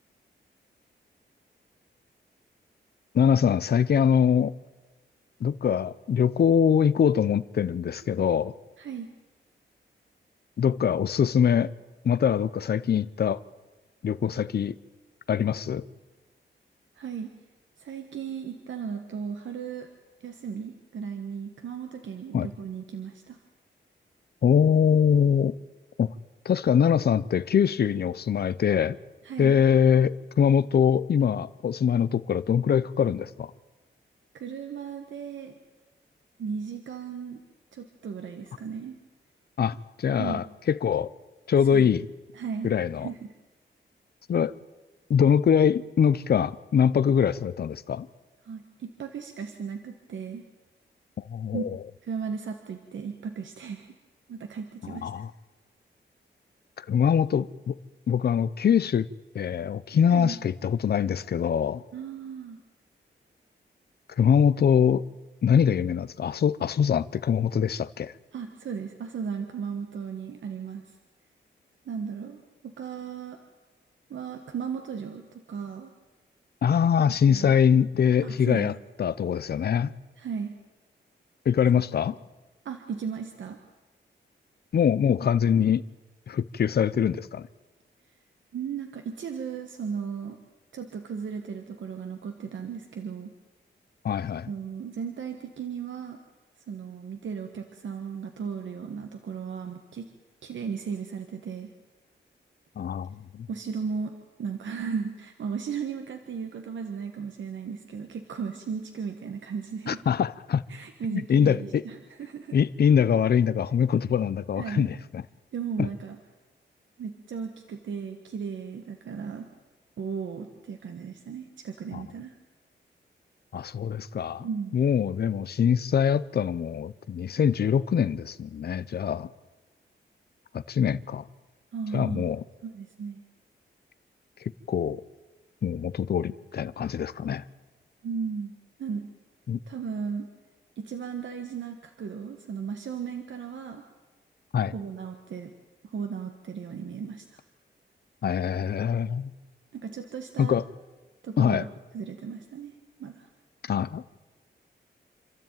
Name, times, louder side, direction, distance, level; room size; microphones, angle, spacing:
voice 1, 3.1-4.5 5.4-8.5 10.6-11.7 12.0-13.4 14.0-14.8 15.3-15.8 22.3-22.5 24.4-25.5 26.0-26.1 26.4-29.0 29.4-33.5 39.6-41.1 41.5-42.1 42.6-43.1 44.3-44.5 45.1-48.1 51.2-51.8 54.8-55.3 56.8-57.8 58.1-59.1 59.3-61.8 64.2-65.0 65.4-68.1 76.6-78.7 79.0-79.9 81.5-82.2 84.7-85.8 86.3-87.5 94.0-94.5 102.8-103.5 109.9-110.6 111.1-111.8 112.5-115.2 115.8-115.9 121.9-122.0 123.5-124.5 124.7-129.3 130.5-131.2 131.9-132.4 134.7-135.0 135.6-137.4 139.5-139.6 144.5-144.7 148.2-149.3 150.4-150.6 151.4-151.6 153.6-154.1, left 8 dB, 55° left, 0.7 m, -23 dB
voice 2, 8.8-9.1 16.9-17.3 17.8-19.9 20.2-23.4 29.2-29.5 34.3-35.5 36.4-37.4 37.7-39.0 40.2-40.4 41.7-41.9 42.3-42.7 43.0-43.3 48.4-50.4 51.5-51.6 52.0-53.9 54.3-55.2 60.1-60.4 61.9-62.6 68.3-70.9 71.8-73.4 74.1-75.2 75.5-75.9 77.3-77.6 78.2-78.7 80.2-80.5 81.8-81.9 82.6-83.6 88.5-90.4 90.7-93.3 94.5-96.2 96.7-100.1 100.4-101.7 103.5-110.0 110.7-112.6 114.6-114.9 115.5-116.2 117.0-119.5 120.0-122.3 124.4-124.8 131.7-132.3 132.6-133.2 138.0-138.5 138.8-139.1 139.7-140.3 140.8-143.8 144.7-145.5 145.8-147.4 148.6-148.7 149.7-150.6 151.2-151.7 151.9-152.7 153.0-153.3, right 6 dB, 80° right, 1.6 m, -35 dB
27.5 x 13.0 x 9.1 m
wide cardioid pair, 150°, 19 cm